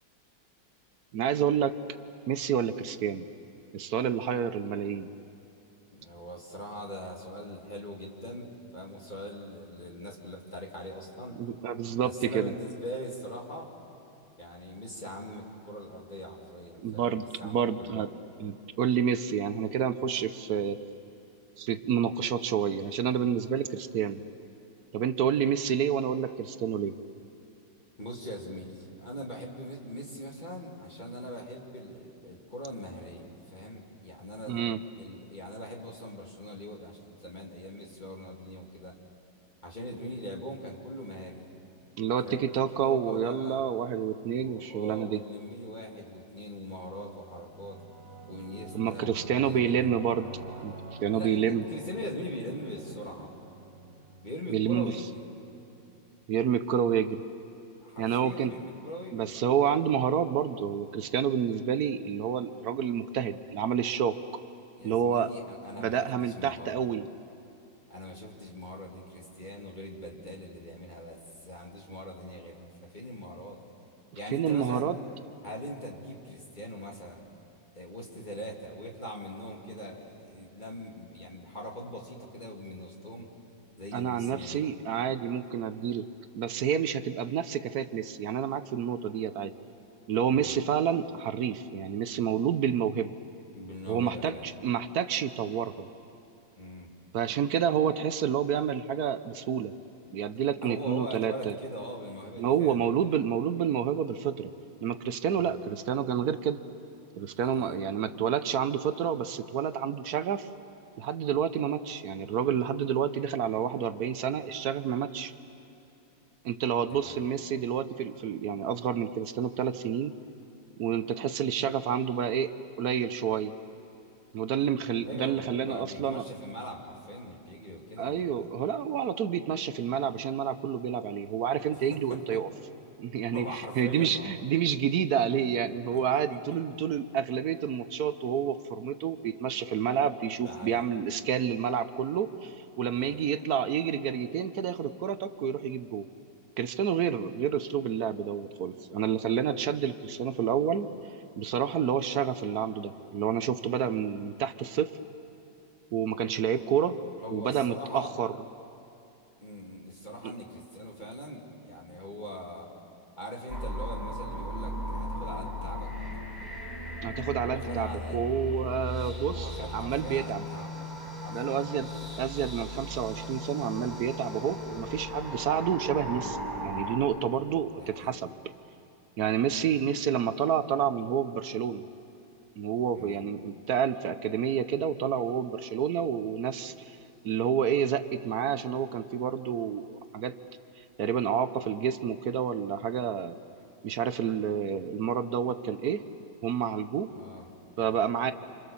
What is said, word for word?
انا عايز اقول لك ميسي ولا كريستيانو؟ السؤال اللي حير الملايين. هو الصراحة ده سؤال حلو جدا، فاهم؟ وسؤال اللي الناس كلها بتتعارك عليه أصلا. ب- بالظبط بس أنا كده. بالنسبة لي الصراحة يعني ميسي عم الكرة الأرضية حرفيا، فاهم؟ برضه ميسي عمل برضه هت- كله. هتقول لي ميسي، يعني احنا كده هنخش في في مناقشات شويه، عشان انا بالنسبه لي كريستيانو. طب انت قول لي ميسي ليه وانا اقول لك كريستيانو ليه. بص يا زميلي، أنا بحب مي- ميسي مثلا عشان أنا بحب ال- ال- الكرة المهارية، فاهم؟ يعني أنا ال... امم ال... يعني أنا بحب أصلا برشلونة ليه؟ عشان زمان أيام ميسي ورونالدينيو وكده، عشان زميلي لعبهم كان كله مهاري. اللي هو فاهم؟ التيكي تيكي تاكا تاكا ويلا بقى. واحد واثنين والشغلانه اه، دي. وتلملي واحد واثنين ومهارات وحركات اما وانيستا كريستيانو وبيلم وبيدري. برضه. كريستيانو لا، بيلم. كريستيانو يا زميلي بيلم بالسرعة، بيرمي الكرة بيلم بس ويجري. بيرمي الكرة ويجري. يعني هو حرفيا كان، بيرمي الكرة ويجري. بس هو عنده مهارات برضه. هو كريستيانو بالنسبة لي اللي هو الراجل المجتهد اللي عمل الشوك، يا اللي زميلي هو انا أنا ما بدأها شفتش من تحت المهارة دي. قوي. انا ما شفتش المهارة دي كريستيانو غير البدال اللي بيعملها، بس ما عندوش مهارة تانية غيرها، ففين المهارات؟ يعني فين انت مثلا، المهارات؟ هل انت تجيب كريستيانو مثلا آه، وسط ثلاثة ويطلع منهم كده آه، لم يعني بحركات بسيطة كده من وسطهم زي انا عن ميسي مثلا؟ نفسي عادي ممكن اديلك، بس هي مش هتبقى بنفس كفاءة ميسي. يعني انا معاك في النقطة ديت عادي. اللي هو ميسي فعلا حريف، يعني ميسي مولود بالموهبة. هو بالموهبة فعلا. محتاجش محتاجش يطورها. مم. فعشان كده هو تحس اللي هو بيعمل الحاجة بسهولة، بيعدي لك من هو اتنين هو اتولد وتلاتة. كده اه بالموهبة دي هو فعلا. مولود بال- مولود بالموهبه بالفطره. انما كريستيانو لا، كريستيانو كان غير كده. كريستيانو ما ايوه. يعني ما اتولدش عنده فطره، بس اتولد عنده شغف. لحد دلوقتي ما ماتش، يعني الراجل لحد دلوقتي دخل على واحد واربعين سنه الشغف ما ماتش. انت لو دي هتبص حقيقة. لميسي دلوقتي في, ال- في ال- يعني اصغر من كريستيانو بثلاث سنين، وانت تحس ان الشغف عنده بقى ايه قليل شويه. وده اللي مخل... ده ايوه، اللي هو خلانا بقى اصلا. بيتمشى في الملعب حرفيا مش بيجري وكده. ايوه، هو لا، هو على طول بيتمشى في الملعب عشان الملعب كله بيلعب عليه. هو عارف امتى يجري وامتى يقف. يعني هو دي حرفيا مش اه. دي مش جديده عليه. يعني هو عادي طول طول اغلبيه الماتشات وهو في فورمته بيتمشى في الملعب، ده بيشوف، حقيقة. بيعمل اسكان للملعب كله. ولما يجي يطلع يجري جريتين كده ياخد الكره تك ويروح يجيب جول. كريستيانو غير غير اسلوب اللعب دوت خالص. انا اللي خلاني اتشد لكريستيانو في الاول بصراحه اللي هو الشغف اللي عنده ده، اللي هو انا شفته بدأ من تحت الصفر، وما كانش لعيب كوره هو وبدأ الصراحة. متأخر. مم، الصراحة ان كريستيانو فعلا يعني هو، عارف انت اللي هو المثل اللي بيقول لك هتاخد على قد تعبك. هتاخد على هو قد خد تعبك. على هو هو بص خد عمال حرفيا على قد بيتعب. تعبه بقاله حرفيا. ازيد ازيد من خمسة وعشرين سنه عمال بيتعب اهو، ومفيش حد ساعده شبه ميسي. يعني دي نقطه برضو دي حقيقة. تتحسب. يعني ميسي ميسي لما طلع طلع من هو في برشلونه. وهو يعني مم. انتقل في اكاديميه كده وطلع وهو في برشلونه، وناس اللي هو ايه زقت معاه عشان هو كان فيه برضو حاجات تقريبا اعاقه في الجسم وكده ولا حاجه. مش عارف ال- المرض دوت كان ايه. هم عالجوه اه. فبقى معاه.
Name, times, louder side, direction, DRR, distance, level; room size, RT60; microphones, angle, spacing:
voice 1, 1.1-1.7 2.3-3.3 3.7-5.1 11.4-12.5 16.8-18.1 18.4-20.8 21.6-24.2 24.9-27.0 34.5-34.8 42.0-45.2 48.7-50.3 50.6-50.7 51.0-51.6 54.5-54.9 56.3-57.2 58.0-58.5 59.1-64.2 64.8-65.3 65.8-67.0 74.3-74.9 83.9-86.1 86.3-89.5 90.1-93.1 93.9-95.9 97.1-99.7 100.1-101.5 102.4-104.5 104.8-106.6 107.2-110.5 111.0-115.3 116.4-120.1 120.8-122.5 122.8-123.5 124.3-126.2 128.0-132.5 133.0-146.1 146.6-150.9 151.4-154.9 155.9-157.0 157.3-158.3 160.2-160.3 167.0-170.4 171.3-171.9 172.2-176.4 176.6-178.3 179.2-181.8 182.6-187.0 187.2-190.4 191.0-193.4 193.8-196.0 196.4-197.1 197.8-198.3, right 8 dB, 65° right, 12 dB, 1.1 m, -29 dB
voice 2, 5.9-8.5 8.7-11.4 12.0-13.7 14.4-18.0 28.0-38.9 39.6-41.4 42.2-42.4 42.7-43.6 44.3-47.8 48.3-49.8 51.1-51.4 51.7-53.3 54.2-55.2 57.8-59.3 64.8-66.8 67.9-73.6 74.2-74.9 75.4-77.2 77.7-83.3 83.8-84.7 90.3-90.6 93.5-94.5 96.6-96.9 100.6-103.0 105.2-105.6 107.4-107.8 116.9-117.3 125.1-128.5 131.7-132.4 133.3-134.3 135.7-136.0 140.4-140.9 142.9-143.3 157.2-158.2 159.4-162.7 163.2-165.9 167.4-168.2 168.7-170.8 171.2-171.7 177.2-177.3 177.8-178.2 179.5-179.8 182.9-183.2 197.1-197.5 197.8-198.0, equal, 25° left, -1 dB, 2.4 m, -41 dB
Singing / Musical instrument, 46.9-56.1, right 3 dB, 35° right, 3.1 m, -46 dB
sound 1, 163.5-177.0, equal, ahead, 5.8 m, -37 dB
27.5 x 26.0 x 7.1 m, 2.8 s
omnidirectional pair, 2.1 m